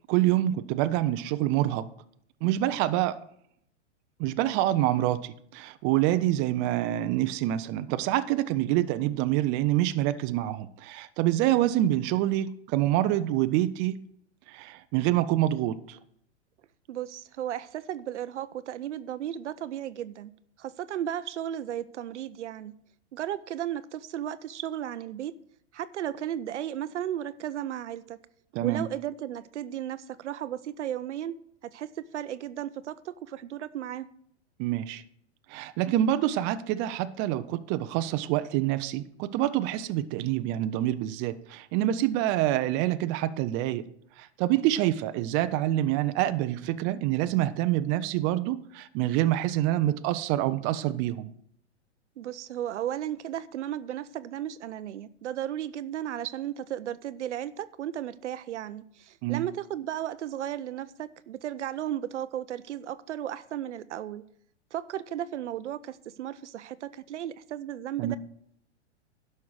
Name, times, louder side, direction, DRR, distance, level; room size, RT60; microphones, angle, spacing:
voice 1, 0.1-1.9 2.4-3.2 4.2-14.0 14.5-16.0 28.5-28.9 34.6-35.0 35.5-43.8 44.2-51.3 59.2-59.5 68.0-68.2, right 14 dB, 35° right, 11 dB, 0.6 m, -26 dB
voice 2, 16.9-20.3 20.6-22.7 23.1-25.4 25.7-28.2 28.6-31.4 31.6-34.1 52.2-64.2 64.7-68.2, right 11 dB, 75° right, 15 dB, 0.7 m, -35 dB
11.5 x 5.7 x 6.3 m, 0.70 s
hypercardioid pair, 115°, 36 cm